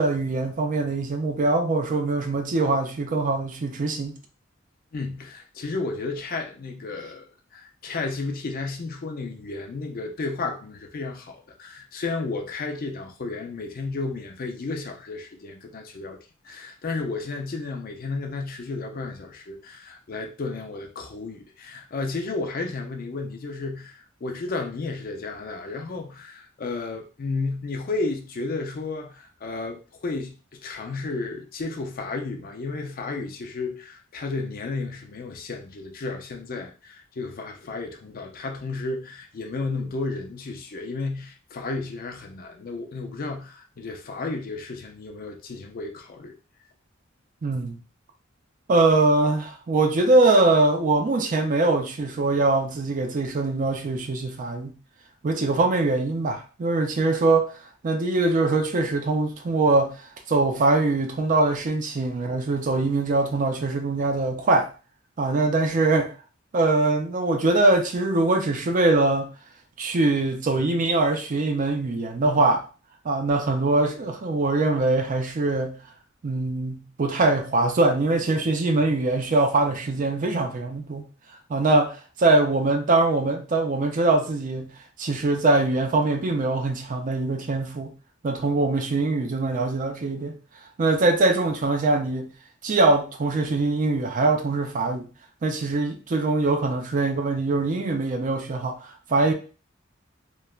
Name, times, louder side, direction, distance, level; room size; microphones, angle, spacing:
voice 1, 0.0-4.2 47.4-47.8 48.7-54.7 55.2-57.5 57.8-64.7 65.2-66.1 66.5-69.3 69.8-72.6 73.0-75.8 76.2-81.1 81.5-84.7 85.0-87.9 88.2-90.4 90.8-92.3 92.6-95.0 95.4-99.3, right 2 dB, 40° right, 0.4 m, -22 dB
voice 2, 4.9-7.3 7.5-16.2 16.4-46.4, left 3 dB, 45° left, 0.5 m, -33 dB
3.0 x 2.1 x 2.3 m
head